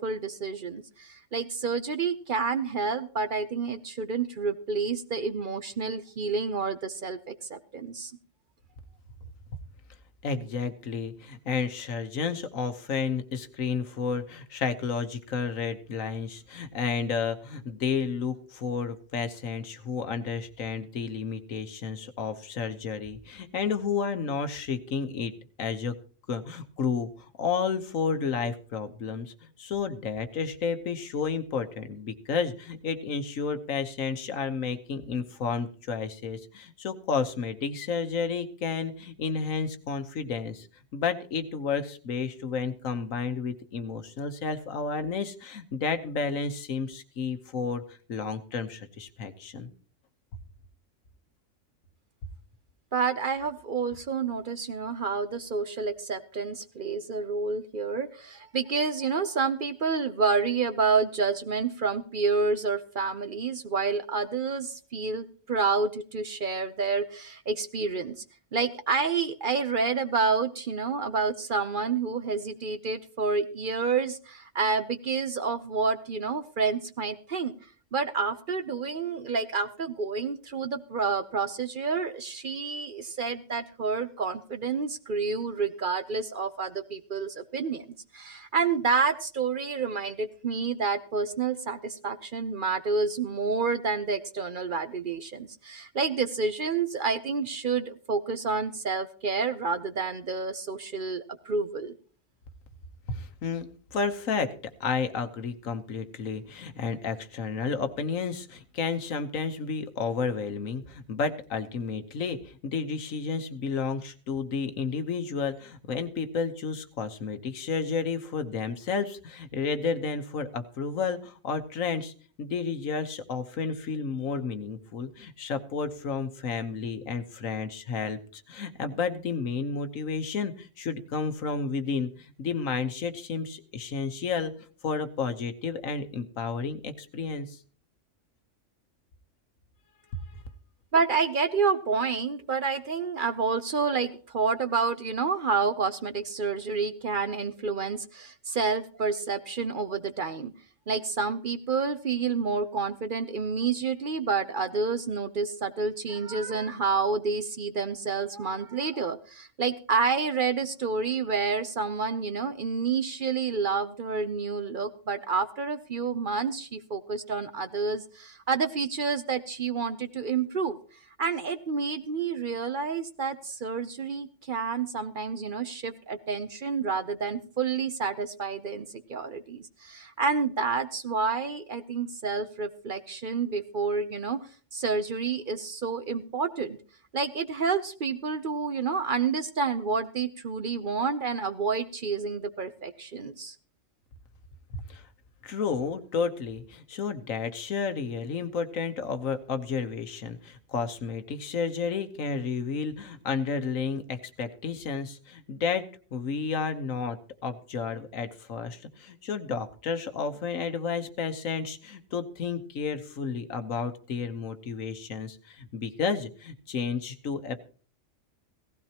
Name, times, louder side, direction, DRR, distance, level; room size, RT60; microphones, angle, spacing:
voice 1, 0.0-8.1 52.9-68.2 68.5-77.5 77.9-87.8 88.1-101.9 140.9-150.5 150.9-170.8 171.2-184.4 184.7-186.8 187.1-193.5, right 5 dB, 45° right, 11 dB, 0.8 m, -29 dB
voice 2, 10.2-25.3 25.6-26.0 26.3-40.7 40.9-49.7 103.1-104.5 104.8-122.1 122.4-134.5 134.8-137.6 140.1-140.2 194.7-195.0 195.4-205.8 206.1-217.7, left 5 dB, 85° left, 9 dB, 1.5 m, -31 dB
17.0 x 15.5 x 2.9 m, 0.40 s
omnidirectional pair, 1.3 m